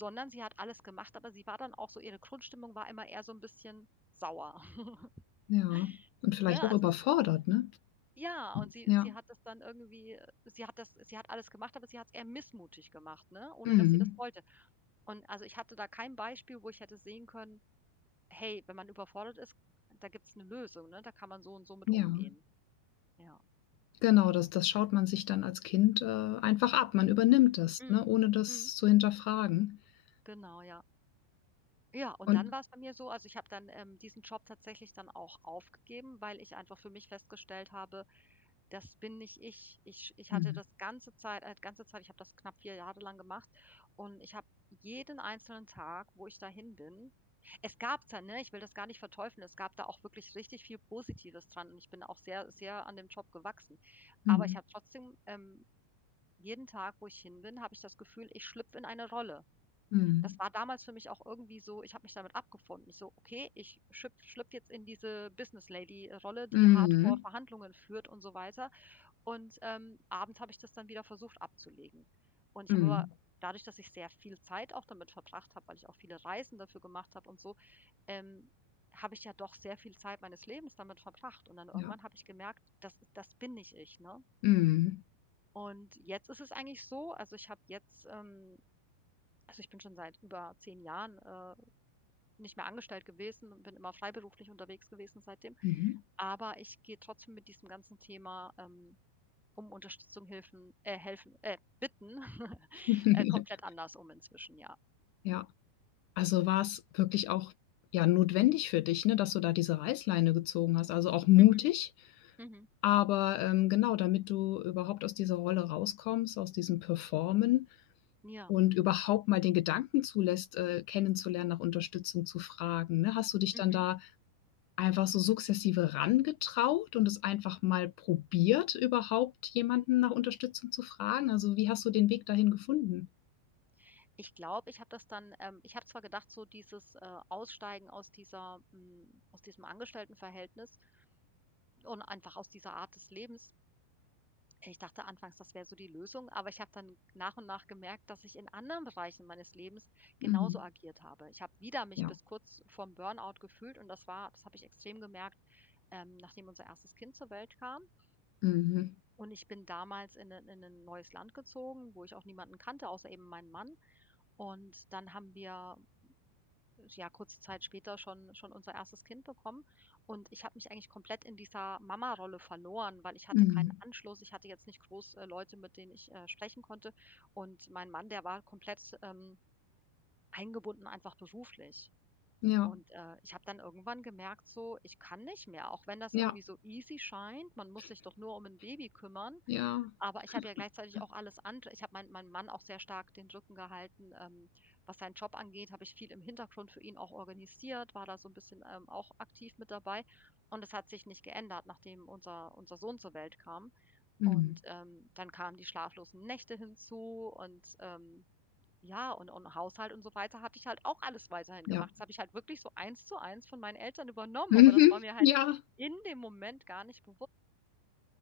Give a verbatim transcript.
sondern sie hat alles gemacht, aber sie war dann auch so ihre Grundstimmung war immer eher so 'n bisschen sauer. Ja, und vielleicht Ne, auch also überfordert, ne? ja, und sie Ja. sie hat das dann irgendwie sie hat das sie hat alles gemacht, aber sie hat's eher missmutig gemacht, ne, ohne dass sie das Mhm. wollte. Und also, ich hatte da kein Beispiel, wo ich hätte sehen können: „Hey, wenn man überfordert ist, da gibt's 'ne Lösung, ne? Da kann man so und so mit Ja. umgehen.“ Ja. Genau, das das schaut man sich dann als Kind, äh, einfach ab. Man übernimmt das, ne, Mhm. ohne Mhm. das zu hinterfragen. Genau, ja. Ja, und dann Und war's bei mir so also, ich habe dann, ähm, diesen Job tatsächlich dann auch aufgegeben, weil ich einfach für mich festgestellt habe, das bin nicht ich. Ich ich hatte Mhm. das ganze Zeit äh, ganze Zeit ich habe das knapp vier Jahre lang gemacht und ich habe jeden einzelnen Tag, wo ich dahin bin es gab da ne, ich will das gar nicht verteufeln, es gab da auch wirklich richtig viel Positives dran und ich bin auch sehr, sehr an dem Job gewachsen. Aber ich Mhm. habe trotzdem, ähm jeden Tag, wo ich hin bin, habe ich das Gefühl, ich schlüpfe in eine Rolle. Das Mhm. war damals für mich auch irgendwie so ich habe mich damit abgefunden. Ich so: „Okay, ich schüpf schlüpfe jetzt in diese Business Lady Rolle, die hardcore Mhm. Verhandlungen führt“ und so weiter. Und, ähm, abends habe ich das dann wieder versucht abzulegen. Und ich habe aber Mhm. dadurch, dass ich sehr viel Zeit auch damit verbracht habe, weil ich auch viele Reisen dafür gemacht habe und so, ähm, habe ich ja doch sehr viel Zeit meines Lebens damit verbracht. Und dann Ja. irgendwann habe ich gemerkt, das das bin nicht ich, ne? Mhm. Und jetzt ist es eigentlich so also, ich habe jetzt, ähm also, ich bin schon seit über zehn Jahren, äh, nicht mehr angestellt gewesen und bin immer freiberuflich unterwegs gewesen seitdem. Mhm. Aber ich gehe trotzdem mit diesem ganzen Thema, ähm, um Unterstützung, Hilfen äh, helfen äh, bitten, äh, komplett anders um inzwischen, ja. Ja. Also, war's wirklich auch, ja, notwendig für dich, ne, dass du da diese Reißleine gezogen hast, also, auch Mhm. mutig, Mhm. aber, ähm, genau, damit du überhaupt aus dieser Rolle rauskommst, aus diesem Performen Ja. und überhaupt mal den Gedanken zulässt, äh, kennenzulernen, nach Unterstützung zu fragen, ne? Hast du dich dann Mhm. da einfach so sukzessive rangetraut und es einfach mal probiert, überhaupt jemanden nach Unterstützung zu fragen? Also, wie hast du den Weg dahin gefunden? Ich glaube, ich habe das dann ähm, ich habe zwar gedacht, so dieses, äh, Aussteigen aus dieser hm, aus diesem Angestelltenverhältnis und einfach aus dieser Art des Lebens ich dachte anfangs, das wäre so die Lösung, aber ich habe dann nach und nach gemerkt, dass ich in anderen Bereichen meines Lebens genauso Mhm. agiert habe. Ich habe wieder mich Ja. bis kurz vorm Burnout gefühlt und das war das habe ich extrem gemerkt, ähm, nachdem unser erstes Kind zur Welt kam. Mhm. Und ich bin damals in 'nen in 'nen neues Land gezogen, wo ich auch niemanden kannte, außer eben meinen Mann. Und dann haben wir, ja, kurze Zeit später schon schon unser erstes Kind bekommen. Und ich habe mich eigentlich komplett in dieser Mama-Rolle verloren, weil ich hatte keinen Mhm. Anschluss. Ich hatte jetzt nicht groß, äh, Leute, mit denen ich, äh, sprechen konnte. Und mein Mann, der war komplett, ähm, eingebunden einfach beruflich. Ja. Und, äh, ich habe dann irgendwann gemerkt so, ich kann nicht mehr, auch wenn das Ja. irgendwie so easy scheint. Man muss sich doch nur um 'n Baby kümmern. Ja. Aber ich habe ja gleichzeitig auch alles andere ich habe meinen meinem Mann auch sehr stark den Rücken gehalten. Ähm, was seinen Job angeht, habe ich viel im Hintergrund für ihn auch organisiert, war da so 'n bisschen, ähm, auch aktiv mit dabei. Und das hat sich nicht geändert, nachdem unser unser Sohn zur Welt kam. Und, Mhm. ähm, dann kamen die schlaflosen Nächte hinzu und, ähm, ja, und und Haushalt und so weiter hatte ich halt auch alles weiterhin Ja. gemacht. Das habe ich halt wirklich so eins zu eins von meinen Eltern übernommen, aber das war Mhm. mir halt Ja. in dem Moment gar nicht bewu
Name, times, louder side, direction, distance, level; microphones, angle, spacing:
voice 1, 0.0-3.9 4.2-5.1 5.7-6.1 6.4-6.9 8.2-13.8 14.2-14.7 15.1-17.6 18.3-19.5 19.9-22.4 23.2-23.4 27.8-28.1 28.5-28.7 30.2-30.8 31.9-44.4 44.8-47.1 47.4-54.6 54.9-55.6 56.4-59.4 60.2-72.0 72.5-73.1 73.4-78.5 78.9-82.5 82.8-84.2 85.5-88.6 89.5-91.6 92.4-95.9 96.2-99.0 99.6-104.8 111.4-111.6 112.4-112.7 118.2-118.5 123.5-123.8 133.8-139.1 139.4-141.0 141.8-143.5 144.6-157.9 159.2-165.8 166.8-179.4 180.3-181.9 182.6-204.0 204.3-208.2 208.8-215.3 215.8-217.3, left 1 dB, ahead, 4.9 m, -46 dB
voice 2, 5.5-5.9 6.2-7.7 8.6-9.1 13.7-14.2 21.9-22.3 24.0-29.8 32.3-32.5 40.3-40.5 54.3-54.6 59.9-60.3 66.5-67.2 72.7-73.1 81.7-81.9 84.4-85.0 95.6-96.0 102.9-103.4 105.3-105.5 106.2-107.5 107.9-112.3 112.8-117.7 118.5-124.0 124.8-133.1 150.2-150.6 152.0-152.1 158.4-158.9 173.3-173.7 182.4-182.8 186.1-186.4 187.8-187.9 189.5-189.9 204.2-204.6 211.7-211.8 214.5-215.6, left 17 dB, 85° left, 1.7 m, -28 dB
omnidirectional pair, 4.5 m